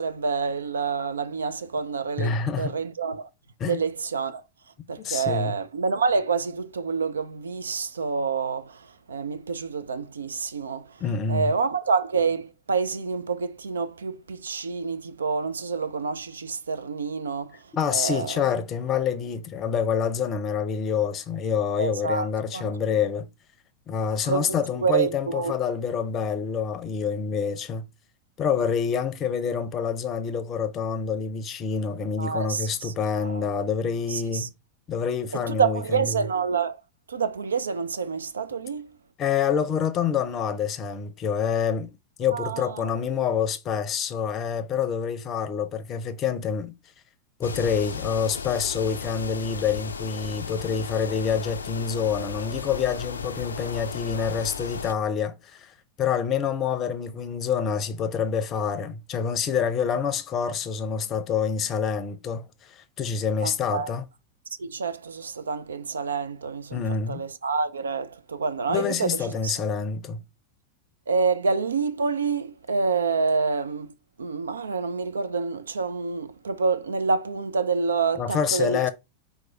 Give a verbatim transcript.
sarebbe il- la mia seconda rele- regione d'elezione, Sì. perché meno male quasi tutto quello che ho visto eh, mi è piaciuto tantissimo. Eh, Mm-mm. ho amato anche i paesini un pochettino più piccini, tipo, non so se lo conosci, Cisternino. Ah sì, eh, certo, in Valle d'Itria, vabbè, quella zona è meravigliosa, io, io vorrei esatto, andarci a esatto. breve. Eh, sono Sono stato tutti un po' di quei tempo fa ad luoghi. Alberobello, io invece, però vorrei anche vedere un po' la zona di Locorotondo lì vicino, che mi Ah, dicono che è sì, sì. stupenda, Sì, dovrei, sì. dovrei E tu farmi un da weekend pugliese lì. non, la- tu da pugliese non sei mai stato lì? Eh, a Locorotondo no, ad esempio, eh, io purtroppo non Ah, mi muovo spesso, eh, però dovrei farlo perché effettivamente mh, potrei, ho spesso weekend liberi in cui potrei fare dei viaggetti in zona, non dico viaggi un po' più impegnativi nel resto d'Italia, però almeno muovermi qui in zona si potrebbe fare. Cioè, considera che io l'anno scorso sono stato in Salento, tu ci sei mai ok. stata? Sì, certo, sono stata anche in Salento, mi sono fatta Mm. le sagre, tutto quanto. No, io Dove sei ripeto, ci stata sono in stata. Salento? Eh, Gallipoli, ehm, mare, non mi ricordo, il- c'è un, proprio nella punta del Ma Tacco forse dello... lei...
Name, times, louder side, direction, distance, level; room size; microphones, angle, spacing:
voice 1, 0.0-3.3 3.7-4.4 4.9-11.0 11.3-17.6 17.9-18.4 21.8-22.3 22.5-22.7 24.2-24.6 24.8-25.5 32.2-33.5 34.1-34.5 35.3-36.8 37.1-38.9 42.3-42.9 63.4-63.9 64.6-69.2 69.4-69.5 71.1-73.9 74.2-78.8, right 5 dB, 70° right, 0.5 m, -27 dB
voice 2, 2.2-2.7 3.6-3.8 5.0-5.6 11.0-11.5 17.7-23.3 23.9-27.9 28.4-34.5 34.9-36.2 39.2-41.9 42.2-46.7 47.4-64.0 66.7-67.2 68.7-70.2 78.2-78.9, left 6 dB, 30° left, 0.6 m, -27 dB
sound 1, 47.4-54.9, left 6 dB, 75° left, 0.3 m, -35 dB
4.7 x 2.3 x 4.4 m
figure-of-eight pair, 90°, 0 cm